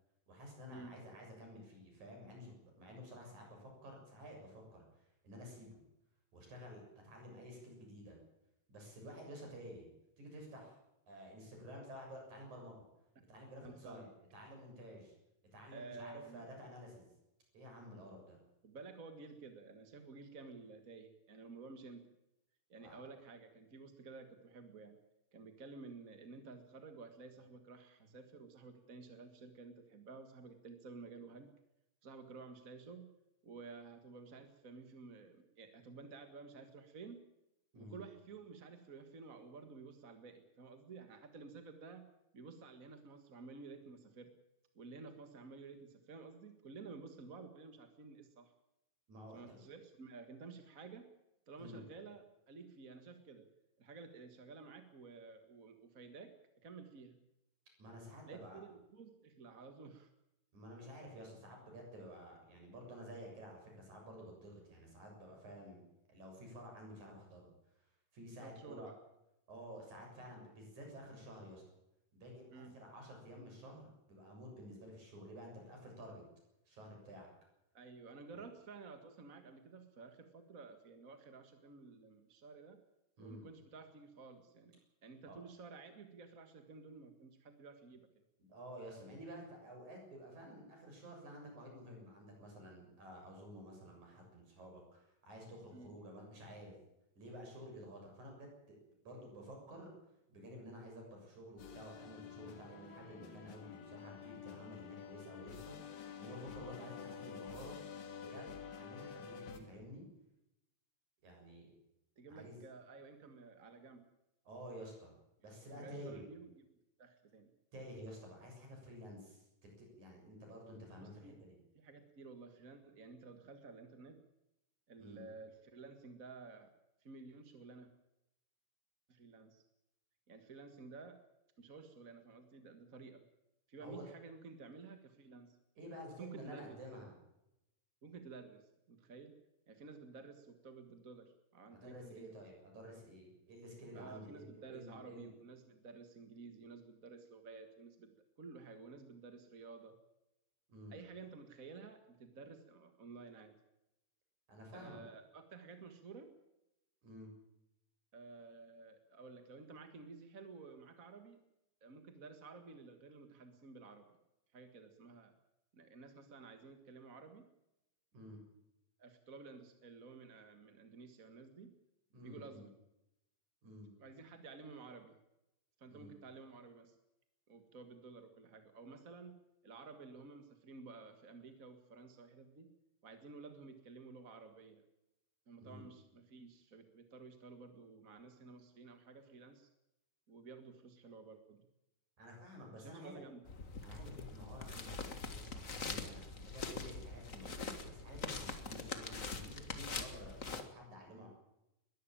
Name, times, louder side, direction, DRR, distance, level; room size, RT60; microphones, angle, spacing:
voice 1, 0.3-5.8 6.3-8.2 8.7-9.9 10.2-10.7 11.1-12.8 13.3-15.1 15.5-17.1 17.5-18.4 22.8-23.0 37.7-38.0 49.1-49.6 51.6-51.8 57.8-58.6 60.5-65.8 66.1-67.5 68.1-68.9 69.5-71.6 72.1-76.2 76.7-77.3 78.3-78.4 83.2-83.4 85.3-85.4 88.4-96.7 97.2-98.8 99.0-99.9 100.3-107.8 108.2-110.0 111.2-111.7 112.3-112.6 114.4-115.1 115.4-116.2 117.7-121.6 125.0-125.2 133.8-134.0 135.8-137.1 141.7-145.3 150.7-151.0 154.5-155.0 157.0-157.3 168.1-168.4 172.1-172.7 173.6-173.9 175.9-176.2 185.6-185.8 192.2-193.2 193.8-201.3, equal, 60° right, 1 dB, 8.4 m, -52 dB
voice 2, 13.6-14.1 15.7-16.4 18.6-22.0 22.7-25.0 25.3-31.5 32.0-33.1 33.4-37.2 37.7-42.0 42.3-44.3 44.7-48.5 49.3-51.1 51.5-53.4 53.8-56.3 56.6-57.2 58.3-60.1 68.4-68.9 72.5-72.8 77.7-82.8 83.2-88.1 95.7-95.9 106.6-106.8 112.2-114.0 115.7-116.6 117.0-117.5 121.0-121.4 121.7-124.2 124.9-126.7 127.0-127.9 129.1-129.6 130.3-131.2 131.6-133.2 133.7-135.6 136.2-136.8 138.0-139.3 139.7-142.4 143.9-150.0 150.9-153.6 154.7-156.3 158.1-161.4 161.8-164.2 164.5-165.3 165.7-167.5 169.0-171.7 172.2-172.7 174.0-175.2 175.8-177.0 177.5-179.3 179.6-182.7 183.0-184.8 185.5-189.7 190.3-191.7 192.7-193.4, right 4 dB, 35° right, 7 dB, 1.4 m, -53 dB
sound 1, 101.6-109.6, left 7 dB, 80° left, 3.9 m, -50 dB
sound 2, 193.5-200.6, left 4 dB, 35° left, 1.5 m, -43 dB
22.0 x 14.5 x 8.8 m, 0.87 s
omnidirectional pair, 3.8 m